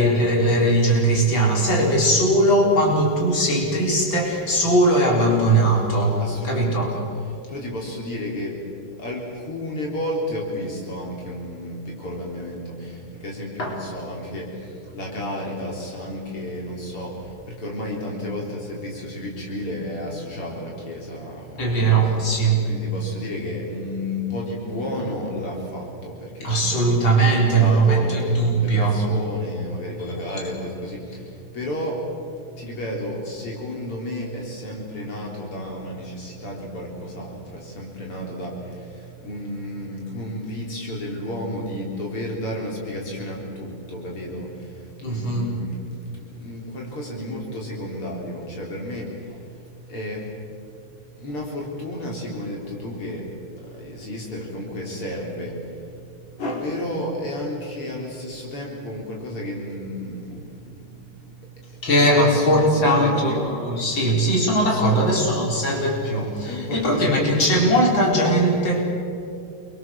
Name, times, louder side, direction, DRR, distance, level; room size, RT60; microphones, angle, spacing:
voice 1, 0.0-6.9 13.6-13.8 21.6-22.7 26.4-29.0 45.0-45.5 56.4-56.6 61.8-68.8, right 1 dB, 60° left, -1 dB, 5.2 m, -19 dB
voice 2, 6.2-7.0 7.5-8.5 9.0-22.0 22.6-26.8 27.3-63.5 64.7-65.2 66.4-67.3, left 1 dB, 85° left, -2 dB, 5.0 m, -32 dB
28.5 x 23.5 x 7.6 m, 2.6 s
omnidirectional pair, 2.4 m